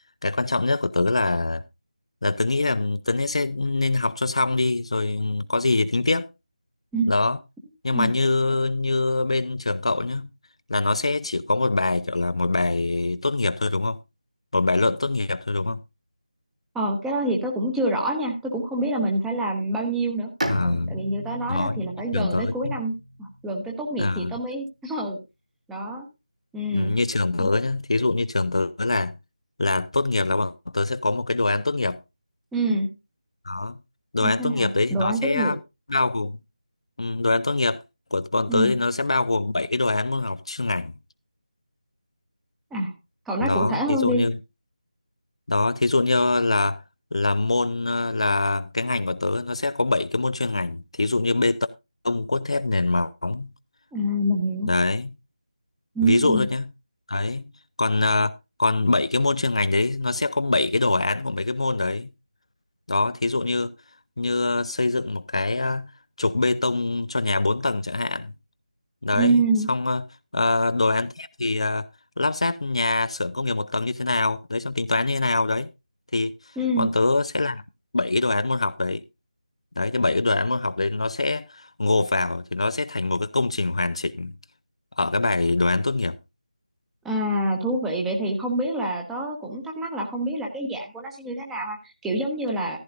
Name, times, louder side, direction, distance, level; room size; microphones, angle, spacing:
voice 1, 0.2-1.6 2.2-6.3 7.1-7.4 7.8-10.3 10.7-14.0 14.5-15.8 20.5-21.0 21.5-22.7 24.0-24.4 26.7-29.1 29.6-32.0 33.5-33.8 34.1-35.6 35.9-36.4 37.0-37.8 38.1-40.9 43.4-44.4 45.5-46.8 47.1-51.7 52.0-53.5 54.7-55.1 56.0-56.7 57.1-57.4 57.8-58.3 58.6-62.1 62.9-63.7 64.2-65.9 66.2-68.3 69.0-69.4 69.7-70.0 70.3-71.9 72.2-75.7 76.1-76.3 76.8-77.6 77.9-79.0 79.8-84.3 85.0-86.2, left 3 dB, 45° left, 0.5 m, -24 dB
voice 2, 16.7-20.3 20.6-22.9 23.2-25.2 25.7-26.1 26.5-26.9 27.4-27.5 32.5-32.9 34.2-35.5 38.5-38.7 42.7-42.9 43.3-44.2 53.9-54.7 55.9-56.5 69.1-69.7 76.6-76.9 87.0-92.8, right 1 dB, 5° right, 1.0 m, -26 dB
Bowed string instrument, 20.4-24.0, right 1 dB, 60° right, 1.9 m, -34 dB
14.5 x 9.7 x 2.6 m
figure-of-eight pair, 160°, 4 cm